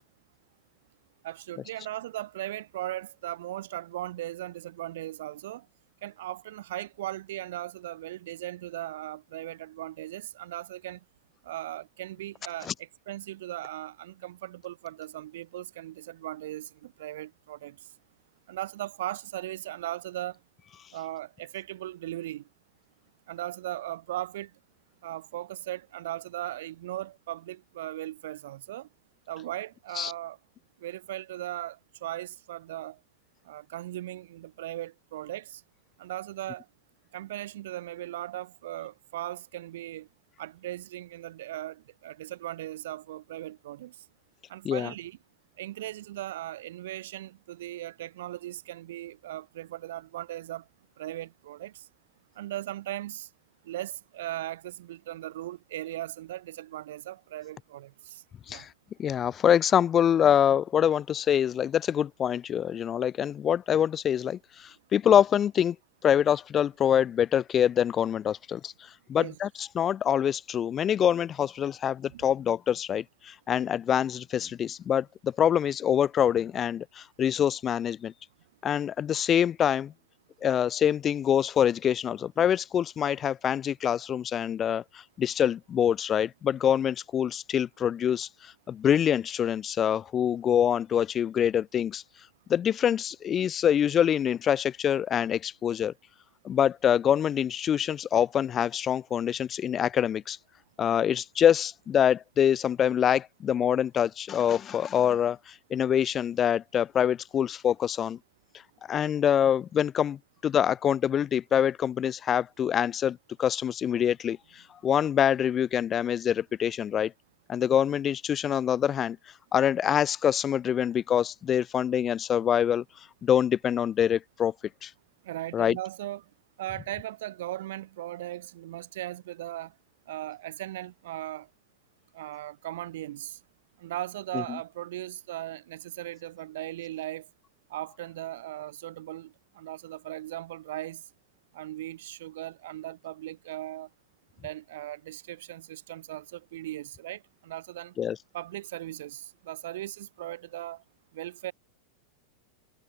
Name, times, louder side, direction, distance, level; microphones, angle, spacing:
voice 1, 1.2-5.7 6.0-11.0 11.4-17.9 18.5-20.4 20.9-22.5 23.3-24.5 25.0-28.9 29.3-30.4 30.8-33.0 33.4-35.6 36.0-36.6 37.1-40.1 40.4-44.0 44.5-45.2 45.6-50.6 51.0-51.9 52.4-53.3 53.6-58.2 58.5-58.7 69.2-69.4 72.0-72.2 125.2-126.2 126.6-129.7 130.1-131.5 132.1-133.4 133.8-137.3 137.7-141.0 141.5-143.9 144.4-147.9 148.3-150.8 151.1-151.5, right 14 dB, 55° right, 0.9 m, -38 dB
voice 2, 59.0-65.8 66.0-68.7 69.1-78.1 78.6-79.9 80.4-92.0 92.5-95.9 96.4-100.4 100.8-108.2 108.9-117.1 117.5-119.2 119.5-122.8 123.2-124.5 124.8-124.9 125.5-125.8 134.3-134.6 148.0-148.2, left 9 dB, 25° left, 0.4 m, -25 dB
figure-of-eight pair, 90°, 0 cm